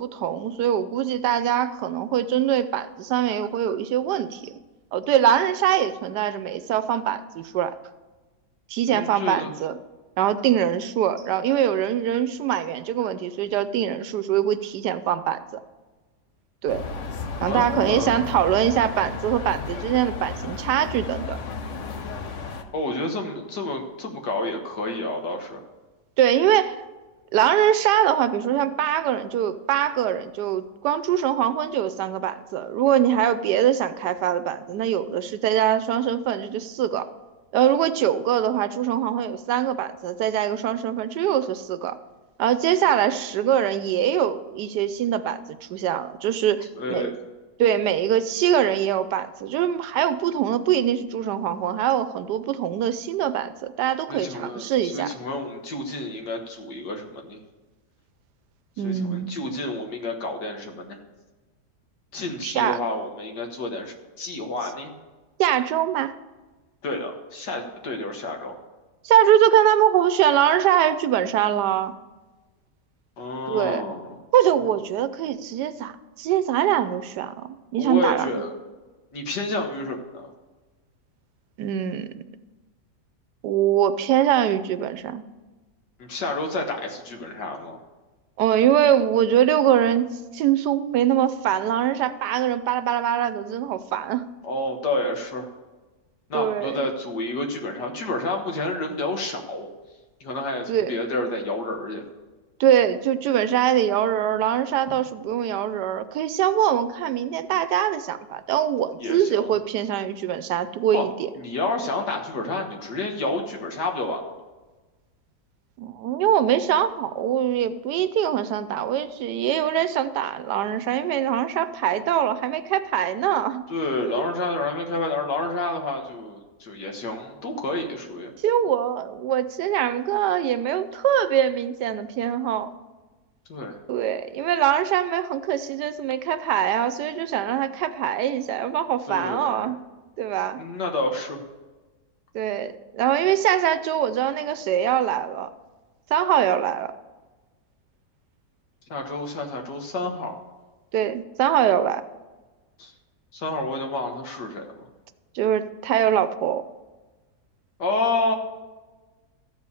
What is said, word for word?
不同，所以我估计大家可能会针对板子上面又会有一些问题。哦，对，狼人杀也存在着每次要放板子出来，提前放板子，然后定人数，然后因为有人人数满员这个问题，所以叫定人数，所以会提前放板子。对，然后大家可能也想讨论一下板子和板子之间的版型差距等等。哦，我觉得这么这么这么搞也可以啊，倒是。对，因为狼人杀的话，比如说像八个人就有八个人，就光诸神黄昏就有三个板子。如果你还有别的想开发的板子，那有的是再加双身份，这就四个。然后如果九个的话，诸神黄昏有三个板子，再加一个双身份，这又是四个。然后接下来十个人也有一些新的板子出现了，就是每对每一个七个人也有板子，就是还有不同的，不一定是诸神黄昏，还有很多不同的新的板子，大家都可以尝试一下。请问我们就近应该组一个什么呢？所以请问就近我们应该搞点什么呢？近期的话，我们应该做点什么计划呢？下周吗？对的，下对就是下周。下周就看他们选狼人杀还是剧本杀了。嗯。对，或者我觉得可以直接咱直接咱俩就选了。你想打哪个？你偏向于什么呢？嗯，我偏向于剧本杀。你下周再打一次剧本杀吗？哦，因为我觉得六个人轻松，没那么烦。狼人杀八个人巴拉巴拉巴拉的，真的好烦啊。哦，倒也是。那我们就再组一个剧本杀。剧本杀目前人比较少，你可能还得从别的地儿再摇人去。对，就剧本杀还得摇人，狼人杀倒是不用摇人，可以先问我们看明天大家的想法，但我自己会偏向于剧本杀多一点。哦、你要是想打剧本杀，你就直接摇剧本杀不就完了？因为我没想好，我也不一定很想打，我也也有点想打狼人杀，因为狼人杀牌到了，还没开牌呢。对，狼人杀就是还没开牌，但是狼人杀的话就就也行，都可以属于。其实我我其实两个也没有特别明显的偏好。对。对，因为狼人杀没很可惜这次没开牌啊，所以就想让他开牌一下，要不然好烦哦，对, 对吧？那倒是。对，然后因为下下周我知道那个谁要来了。三号要来了，下周下下周三号，对，三号要来。三号我已经忘了他是谁了。就是他有老婆。哦。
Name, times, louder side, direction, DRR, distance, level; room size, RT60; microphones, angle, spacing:
voice 1, 0.0-4.5 4.9-7.7 8.7-9.8 10.2-15.4 16.6-16.9 17.4-21.4 26.2-26.8 27.3-37.1 37.5-42.0 42.4-45.4 45.7-47.1 47.6-55.1 58.8-59.4 62.4-62.8 65.4-66.1 69.0-71.9 73.5-73.8 74.3-75.9 76.2-78.4 81.6-82.2 83.4-85.2 88.4-94.3 96.3-96.8 100.7-100.9 102.6-111.1 115.8-123.7 124.0-124.2 128.4-132.7 133.9-139.8 140.2-140.6 142.3-145.5 146.1-146.9 150.9-152.0 155.3-156.6, right 10 dB, 85° right, 13 dB, 1.2 m, -23 dB
voice 2, 8.9-9.5 17.5-18.3 22.7-25.6 46.7-47.1 54.1-57.4 58.8-61.0 62.1-64.9 66.8-68.6 73.2-74.2 74.6-74.7 77.8-78.5 79.1-80.3 86.0-87.8 94.4-95.5 96.3-99.7 100.2-102.0 109.0-109.5 110.9-111.1 111.4-114.3 123.7-128.3 133.5-133.8 139.1-139.7 140.6-141.4 148.9-150.4 152.8-152.9 153.3-154.7 157.8-158.3, left 2 dB, 85° left, 4 dB, 2.0 m, -29 dB
sound 1, 16.7-22.6, left 4 dB, 55° left, 1.0 m, -33 dB
13.5 x 4.8 x 8.3 m, 1.2 s
omnidirectional pair, 1.8 m